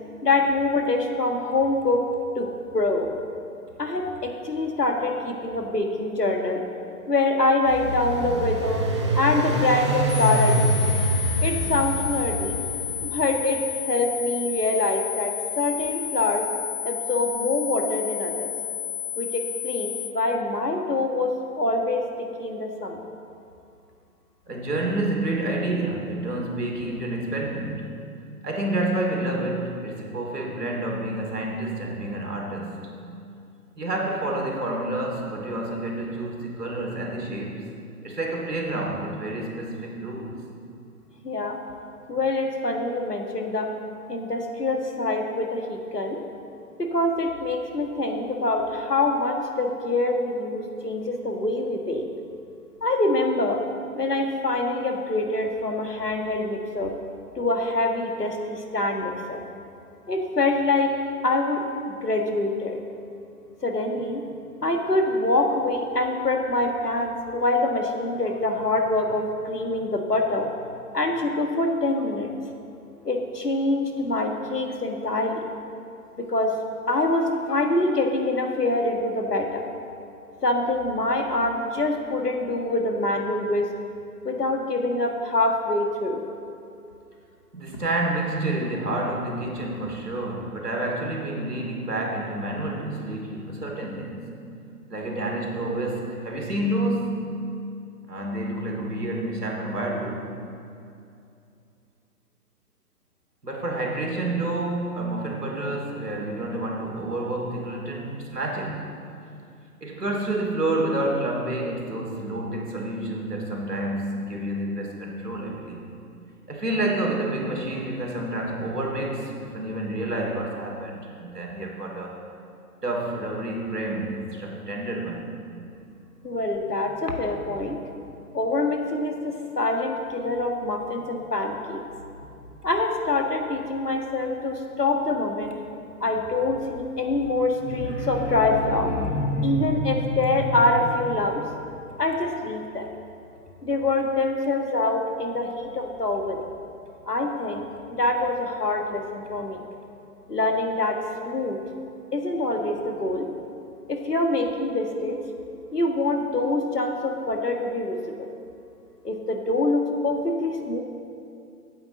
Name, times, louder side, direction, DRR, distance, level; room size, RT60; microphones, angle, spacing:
voice 1, 0.2-2.0 2.3-2.5 2.7-3.1 3.8-6.6 7.1-8.9 9.1-10.7 11.4-12.6 13.0-16.5 16.8-18.5 19.2-23.0 41.2-41.6 42.1-43.7 44.1-46.2 46.8-52.0 52.8-53.6 53.9-56.9 57.4-59.4 60.1-60.9 61.2-61.6 61.9-62.8 63.6-64.2 64.6-72.3 73.0-75.5 76.2-76.5 76.9-79.7 80.4-83.6 84.2-86.2 126.2-127.8 128.3-131.8 132.6-135.5 136.0-141.6 142.0-142.9 143.6-146.4 147.1-149.6 150.3-151.0 151.2-151.6 152.1-153.3 153.9-155.2 155.7-158.0 159.0-160.8, left 2 dB, 90° left, 3 dB, 1.7 m, -25 dB
sound 1, 7.7-13.1, right 1 dB, 20° right, 0.6 m, -25 dB
sound 2, 10.1-20.1, left 11 dB, 30° left, 1.3 m, -32 dB
voice 2, 24.5-27.9 28.4-32.9 33.8-37.6 38.0-40.4 87.5-94.3 94.9-97.2 98.1-100.3 103.4-108.8 109.8-115.9 116.5-122.2 122.8-125.3, right 1 dB, 85° right, -1 dB, 2.8 m, -29 dB
15.5 x 8.6 x 3.9 m, 2.6 s
figure-of-eight pair, 140°, 46 cm